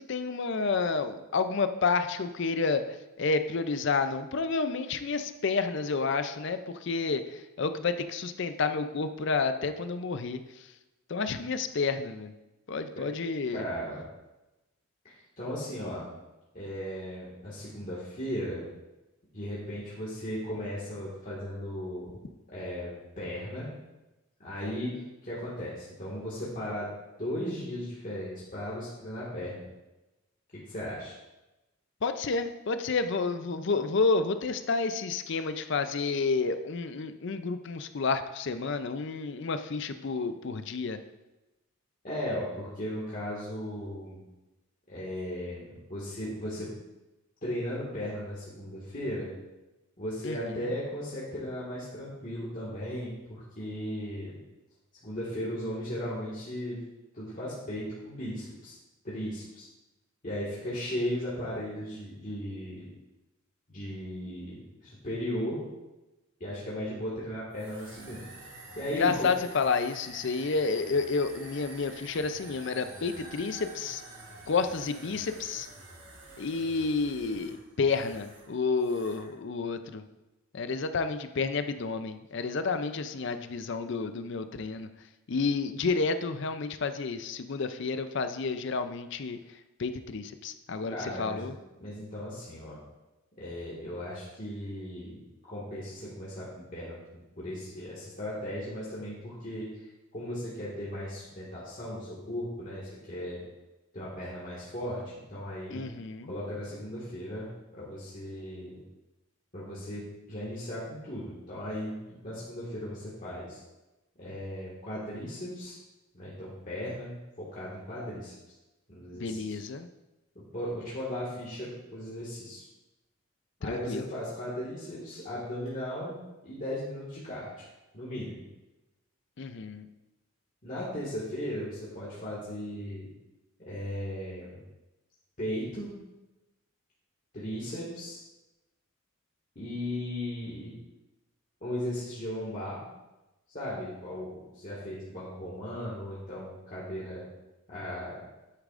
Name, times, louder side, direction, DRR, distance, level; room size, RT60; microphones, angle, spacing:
voice 1, 0.0-10.7 11.1-12.3 12.7-13.6 32.0-41.0 50.2-50.7 68.9-74.0 74.5-75.7 76.4-80.0 80.5-84.9 85.3-89.4 89.8-91.5 105.7-106.3 119.1-119.9 123.6-124.1 129.4-129.9, left 4 dB, 55° left, 10 dB, 0.5 m, -30 dB
voice 2, 13.5-14.0 15.0-16.1 16.5-18.6 19.3-22.1 22.5-23.7 24.4-24.9 25.2-26.9 27.2-29.6 30.5-31.1 42.0-44.2 44.9-46.7 47.4-49.3 50.0-54.4 55.0-56.8 57.1-58.7 59.0-59.6 60.2-62.9 63.7-65.6 66.4-68.2 68.8-69.3 90.9-91.5 91.8-92.8 93.4-99.7 100.1-103.4 103.9-105.8 106.3-107.5 107.7-108.8 109.5-113.6 114.2-115.8 116.1-117.1 117.4-118.3 118.9-119.7 120.4-122.7 123.6-126.2 126.4-127.5 127.9-128.4 130.6-133.1 133.6-134.6 135.4-136.0 137.3-138.2 139.6-140.7 141.6-142.8 143.5-147.2 147.7-148.2, equal, 40° left, -8 dB, 1.9 m, -36 dB
sound 1, 67.5-78.5 78.8-79.3, right 2 dB, 80° right, 3.1 m, -48 dB
9.9 x 8.2 x 2.5 m, 1.0 s
head